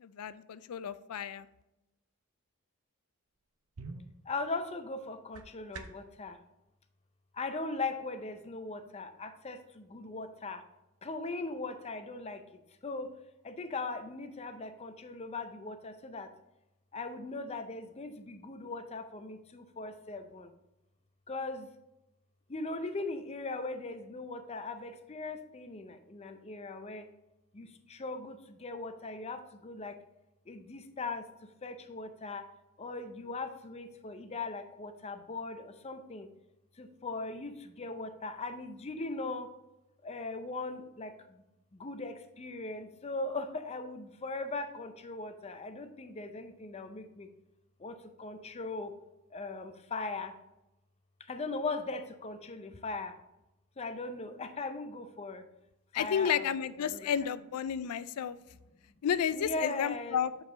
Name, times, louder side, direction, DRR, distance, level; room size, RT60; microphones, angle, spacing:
voice 1, 0.0-1.5 55.9-58.4 59.0-60.4, left 8 dB, 85° left, 15 dB, 0.4 m, -32 dB
sound 1, 3.3-6.2, right 3 dB, 80° right, 0.7 m, -49 dB
voice 2, 4.3-6.4 7.3-10.6 11.0-13.1 13.4-16.3 16.9-20.5 21.3-21.7 22.5-27.1 27.5-30.0 30.5-32.5 32.8-36.3 36.8-39.5 40.0-41.4 41.7-47.3 47.8-48.9 49.3-50.3 51.3-53.2 53.8-55.4 56.0-56.5 56.8-57.3 59.3-60.2, left 3 dB, 30° left, 8 dB, 0.5 m, -39 dB
7.4 x 4.8 x 3.9 m, 0.95 s
head